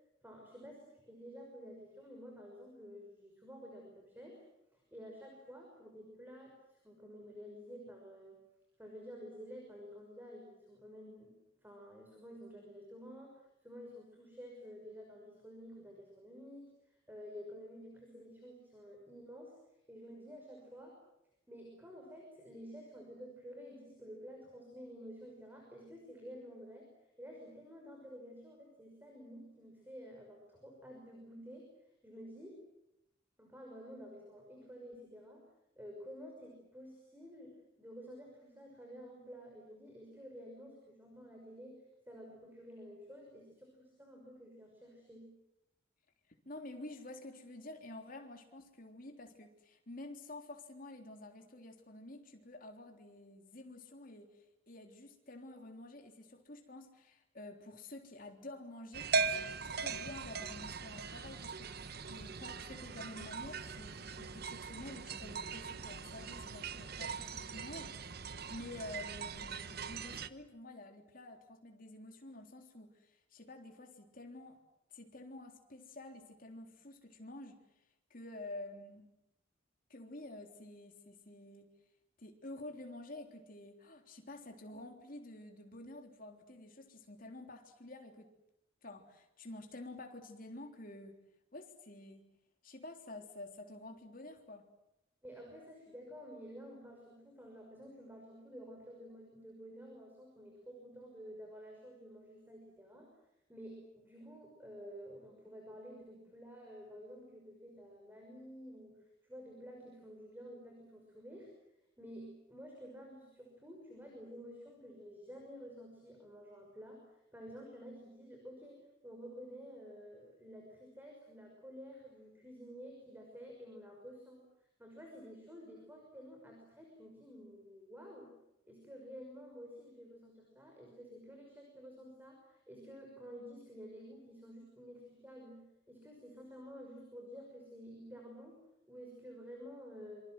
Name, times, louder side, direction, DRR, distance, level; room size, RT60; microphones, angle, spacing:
voice 1, 0.2-4.4 4.7-8.4 8.8-11.3 11.6-19.5 19.9-21.0 21.5-31.7 32.0-32.6 33.4-35.4 35.7-41.8 42.1-45.3 95.2-103.1 103.5-111.5 112.0-128.3 128.7-138.6 138.9-140.2, equal, 10° right, 1 dB, 5.9 m, -51 dB
voice 2, 46.5-74.6 74.9-77.6 78.1-79.1 79.9-81.7 82.2-88.3 88.8-91.2 91.5-92.3 92.6-94.7, left 2 dB, 45° left, 4 dB, 3.6 m, -50 dB
sound 1, 58.9-70.3, right 5 dB, 50° right, 1.0 m, -40 dB
27.0 x 25.5 x 7.7 m, 0.85 s
head